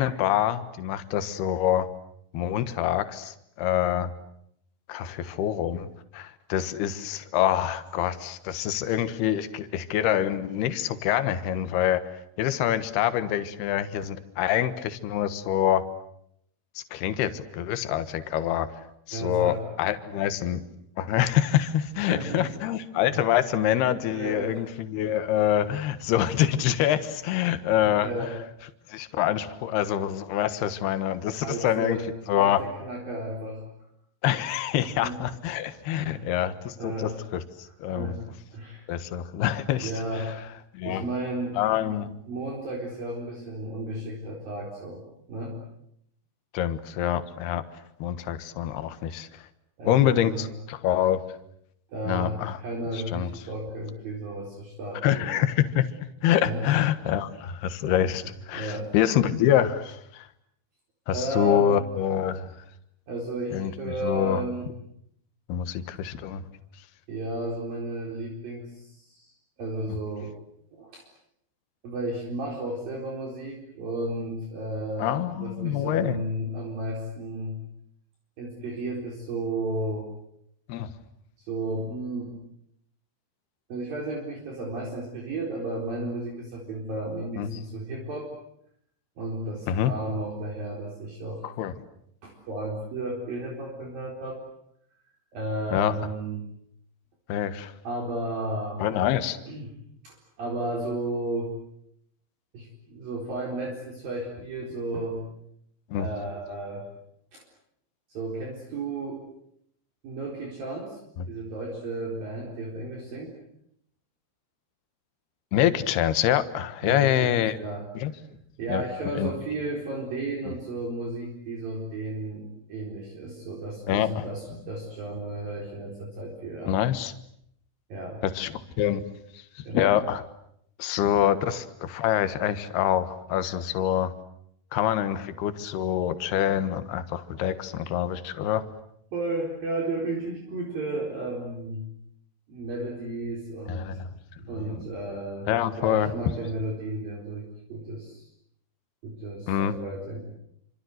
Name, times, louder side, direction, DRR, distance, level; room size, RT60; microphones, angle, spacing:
voice 1, 0.0-1.9 2.3-4.1 4.9-5.9 6.1-12.0 12.4-15.8 16.8-18.7 19.1-20.6 21.0-28.1 28.9-32.0 32.3-32.6 34.2-38.1 38.9-40.2 40.7-41.0 41.6-42.1 46.5-47.6 48.0-49.3 49.9-51.2 52.0-52.6 52.9-53.3 55.0-55.8 56.2-60.3 61.1-62.5 63.5-64.4 65.5-66.4 69.9-70.0 75.0-76.2 80.7-80.9 87.4-87.5 89.7-89.9 91.4-91.7 95.7-95.9 97.3-97.7 98.8-99.4 105.9-106.1 115.5-117.6 118.0-118.1 118.7-118.8 119.1-119.3 123.9-124.2 126.7-127.1 128.2-129.0 129.6-130.2 130.8-134.1 134.7-138.6 143.7-144.1 144.6-144.8 145.5-146.1 149.5-149.7, left 11 dB, 65° left, 11 dB, 3.2 m, -26 dB
voice 2, 19.1-19.6 22.1-22.5 23.1-23.2 24.1-24.6 28.0-28.4 31.4-32.1 32.3-33.6 35.0-35.2 35.9-36.3 36.8-37.2 37.9-38.2 38.5-38.8 39.8-40.3 40.8-42.0 42.3-45.0 45.3-45.6 49.8-50.5 51.9-55.5 56.4-56.7 58.0-58.1 58.5-58.9 61.1-61.8 63.1-64.7 67.1-69.3 69.6-70.4 70.7-71.1 71.8-77.6 78.4-80.1 81.5-82.3 83.7-88.3 89.2-91.5 92.2-94.4 95.3-96.5 97.8-99.2 99.5-99.7 100.0-101.5 102.5-105.2 105.9-106.9 107.3-107.4 108.1-109.2 110.0-111.0 111.3-113.3 116.8-117.9 118.6-126.7 127.9-128.2 129.7-130.0 139.1-141.8 142.5-144.0 144.5-145.5 145.8-148.2 149.0-150.4, right 2 dB, 50° right, -1 dB, 5.8 m, -33 dB
27.5 x 27.0 x 8.0 m, 0.73 s
omnidirectional pair, 5.4 m